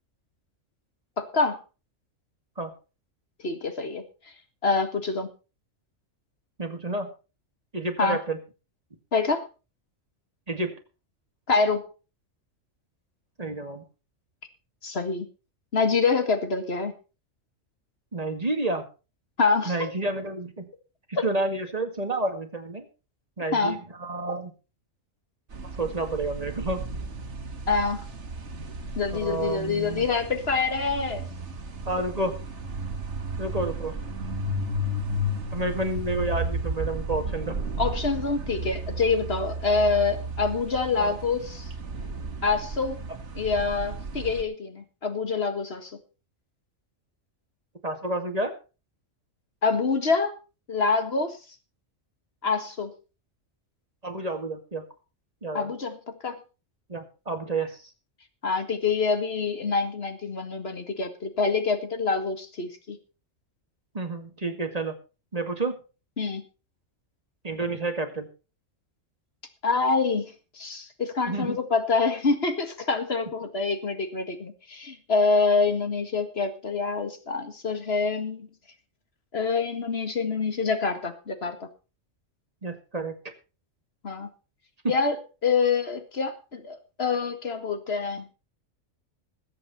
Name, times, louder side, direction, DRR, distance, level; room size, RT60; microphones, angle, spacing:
voice 1, 1.2-1.6 3.4-4.0 4.6-5.3 8.0-8.2 9.1-9.4 11.5-11.9 14.8-15.3 15.7-16.9 19.4-19.9 21.2-21.3 23.5-23.8 27.7-28.0 29.0-31.2 37.8-41.7 42.4-43.0 43.4-46.0 49.6-50.3 50.7-51.4 52.4-52.9 55.5-56.0 56.2-56.4 58.4-63.0 66.2-66.4 69.6-70.3 70.5-78.5 79.3-81.7 84.0-84.3 84.9-85.2 85.4-88.3, left 4 dB, 50° left, 8 dB, 2.1 m, -26 dB
voice 2, 6.6-7.1 7.7-8.4 10.5-10.7 13.4-13.8 18.1-18.8 19.7-20.7 21.1-22.8 23.4-24.5 25.8-26.8 29.1-30.1 31.9-32.4 33.4-34.0 35.5-37.6 41.0-41.1 47.8-48.5 54.0-54.8 55.4-55.7 56.9-57.9 63.9-65.0 65.3-65.7 67.4-68.3 71.3-71.6 82.6-83.3 84.8-84.9, right 2 dB, 30° right, 5 dB, 2.2 m, -30 dB
sound 1, 25.5-44.4, right 1 dB, 60° right, 1.9 m, -33 dB
21.0 x 8.3 x 4.3 m, 0.33 s
omnidirectional pair, 1.4 m